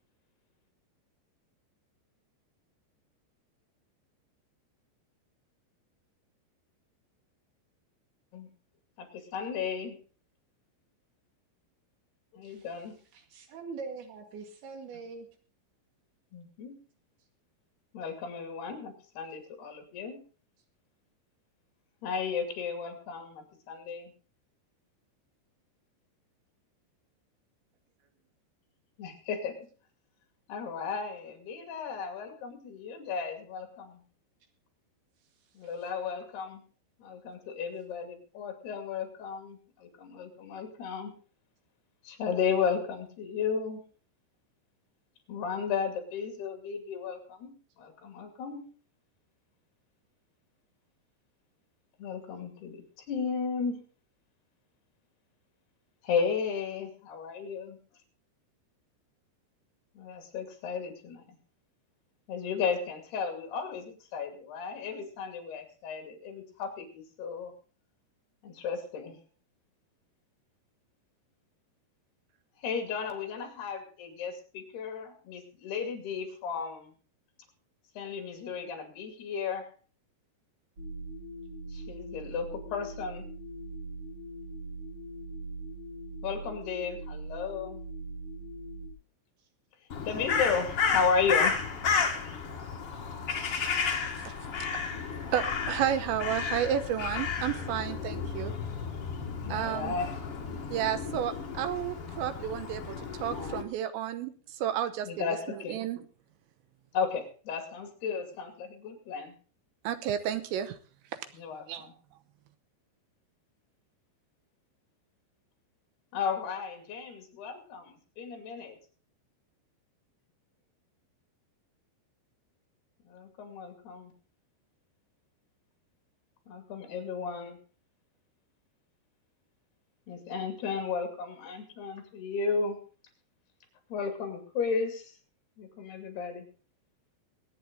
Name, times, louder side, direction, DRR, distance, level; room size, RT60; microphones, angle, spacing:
voice 1, 9.0-10.0 12.3-13.0 16.3-16.8 17.9-20.2 22.0-24.1 29.0-29.6 30.5-34.0 35.6-36.6 37.0-41.1 42.0-43.8 45.3-48.7 52.0-53.8 56.0-57.8 60.0-61.4 62.3-67.5 68.4-69.2 72.6-76.9 78.0-79.7 81.7-83.3 86.2-87.8 90.0-91.6 99.5-100.2 105.0-105.8 106.9-109.3 111.3-111.9 116.1-118.8 123.1-124.1 126.5-127.6 130.1-132.8 133.9-135.2 135.6-136.5, left 6 dB, 60° left, 5 dB, 4.3 m, -34 dB
voice 2, 13.1-15.3 35.6-35.7, right 4 dB, 60° right, 5 dB, 3.8 m, -43 dB
sound 1, 80.8-88.9, right 2 dB, 35° right, 5.0 m, -41 dB
Crow, 89.9-103.6, left 5 dB, 45° left, 1.9 m, -32 dB
voice 3, 94.2-94.7 95.3-98.5 99.5-99.9 100.7-104.3 104.6-105.3 105.7-106.0 109.8-110.8 111.7-111.9, right 10 dB, 80° right, 11 dB, 3.2 m, -32 dB
22.5 x 9.2 x 3.9 m, 0.39 s
omnidirectional pair, 5.4 m